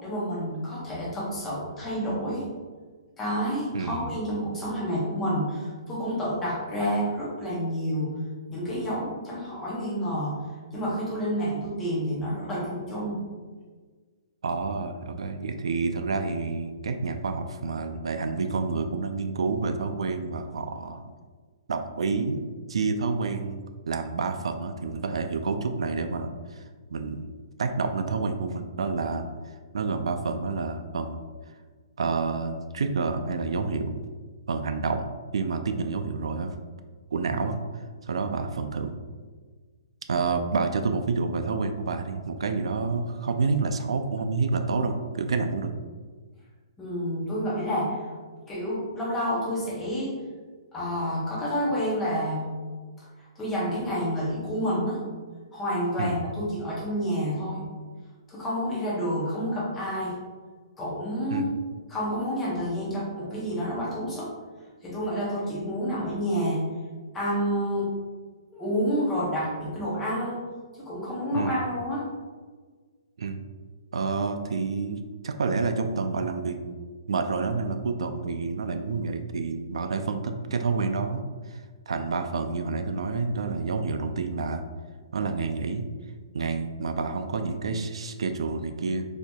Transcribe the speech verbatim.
Để mà mình có thể thực sự thay đổi cái thói Ừm. quen trong cuộc sống hàng ngày của mình. Tôi cũng tự đặt ra rất là nhiều những cái dấu chấm hỏi nghi ngờ, nhưng mà khi tôi lên mạng tôi tìm thì nó rất là chung chung. Ờ, OK. Vậy thì thật ra thì các nhà khoa học mà về hành vi con người cũng đang nghiên cứu về thói quen và họ đồng ý chia thói quen làm ba phần á, thì mình có thể hiểu cấu trúc này để mà mình tác động lên thói quen của mình. Đó là nó gồm ba phần, đó là phần ờ, trigger hay là dấu hiệu, phần hành động khi mà tiếp nhận dấu hiệu rồi á, của não á. Sau đó là phần thưởng. Ờ, bà cho tôi một ví dụ về thói quen của bà đi, một cái gì đó không nhất thiết là xấu cũng không nhất thiết là tốt đâu, kiểu cái nào cũng được. Ừm, tôi nghĩ là, kiểu, lâu lâu tôi sẽ, ờ, có cái thói quen là tôi dành cái ngày nghỉ của mình á, hoàn Ừ. toàn là tôi chỉ ở trong nhà thôi. Tôi không muốn đi ra đường, không muốn gặp ai, cũng Ừ. không có muốn dành thời gian cho một cái gì đó rất là thú sức. Thì tôi nghĩ là tôi chỉ muốn nằm ở nhà, ăn uống rồi đặt những cái đồ ăn, chứ cũng không muốn Ừ. nấu ăn luôn á. Ừ. Ờ, thì chắc có lẽ là trong tuần bà làm việc mệt rồi đó, nên là cuối tuần thì nó lại muốn vậy, thì bạn có thể phân tích cái thói quen đó thành ba phần như hồi nãy tôi nói đấy. Đó là dấu hiệu đầu tiên là nó là ngày nghỉ, ngày mà bà không có những cái schedule này kia,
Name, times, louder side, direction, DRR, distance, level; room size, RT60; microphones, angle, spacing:
voice 1, 0.0-2.4 3.2-8.1 8.5-10.4 10.7-13.2 46.8-48.1 48.5-50.1 50.7-52.5 53.4-55.0 55.5-57.6 58.3-60.2 60.8-61.4 61.9-64.3 64.8-66.6 67.1-67.9 68.5-70.4 70.8-72.0, equal, 10° left, -7 dB, 0.7 m, -29 dB
voice 2, 3.7-4.1 14.4-21.1 21.7-26.6 26.9-27.3 27.6-29.3 29.7-31.2 32.0-34.0 34.5-36.6 37.1-38.9 40.1-45.8 56.0-56.2 61.3-61.5 71.3-71.6 73.2-73.4 73.9-76.6 77.1-81.6 81.9-84.6 85.1-85.8 86.3-89.0, right 4 dB, 90° right, 7 dB, 0.3 m, -29 dB
4.3 x 2.7 x 2.2 m, 1.5 s
hypercardioid pair, 175°, 3 cm